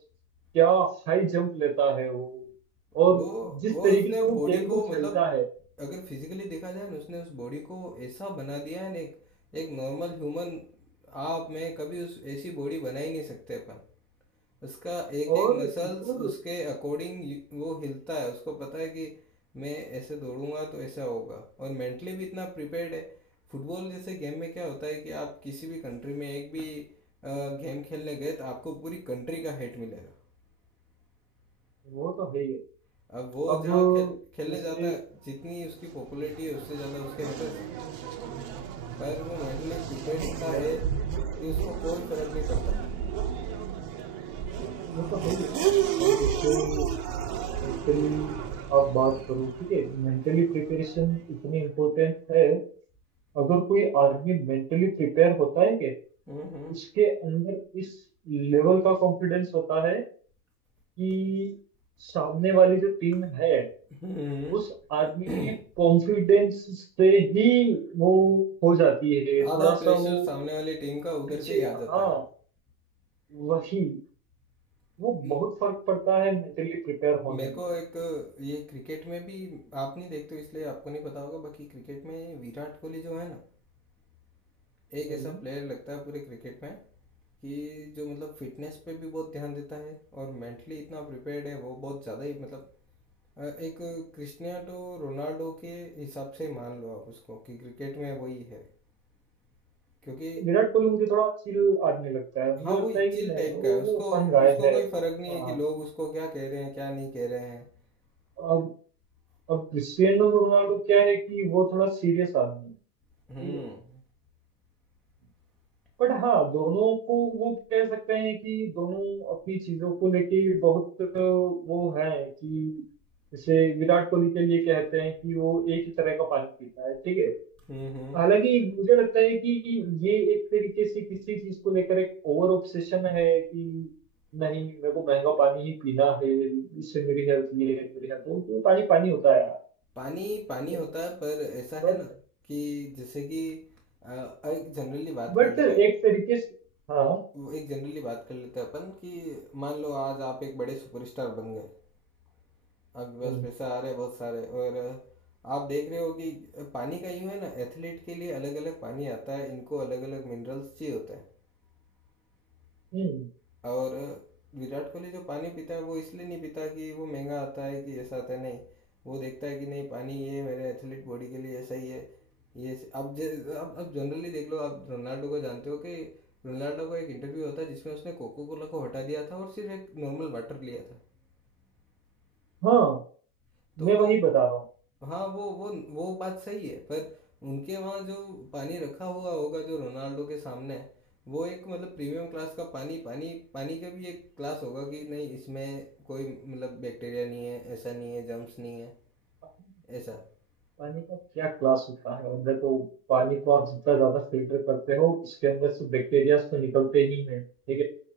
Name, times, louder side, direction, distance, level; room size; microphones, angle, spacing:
voice 1, 0.5-2.4 2.9-3.3 3.5-5.4 15.3-15.7 16.0-16.3 31.9-32.6 33.5-34.2 34.5-35.0 40.4-40.7 44.9-45.7 46.0-46.9 47.6-48.3 48.7-52.6 53.3-55.9 56.7-57.9 58.2-60.0 61.0-61.5 62.0-63.7 64.5-70.3 71.4-72.2 73.3-74.0 75.0-77.5 85.1-85.4 100.4-104.8 105.3-105.5 108.4-108.7 109.5-112.7 113.4-113.6 116.0-122.8 123.3-126.5 126.8-127.3 128.1-133.9 134.3-139.5 140.7-140.8 141.8-142.0 145.3-146.4 146.9-147.2 153.2-153.5 162.9-163.3 182.6-183.0 183.8-184.6 199.6-199.7 200.8-207.4 207.7-207.8, right 7 dB, 80° right, 0.9 m, -24 dB
voice 2, 3.1-5.2 5.8-9.1 9.5-10.7 11.1-13.8 14.6-19.2 19.5-23.1 23.5-26.9 27.2-30.1 33.1-34.1 34.4-37.7 39.0-40.8 41.4-42.8 46.2-46.5 56.3-56.8 64.0-64.6 65.3-65.6 69.4-72.1 75.2-75.4 77.3-83.4 84.9-86.9 87.4-92.6 93.4-98.7 100.0-100.5 102.6-107.6 113.3-113.8 127.7-128.2 140.0-142.1 142.5-143.6 144.0-145.6 147.3-151.7 152.9-155.0 155.4-161.2 163.6-164.2 164.5-168.6 169.0-172.1 172.5-176.1 176.4-180.9 183.8-184.2 185.0-187.1 187.4-190.9 191.3-198.9 199.9-200.2, equal, ahead, 0.5 m, -35 dB
Race car auto racing / Accelerating revving vroom, 35.7-51.3, right 9 dB, 45° right, 0.7 m, -32 dB
5.9 x 2.8 x 2.9 m
hypercardioid pair, 95°, 48 cm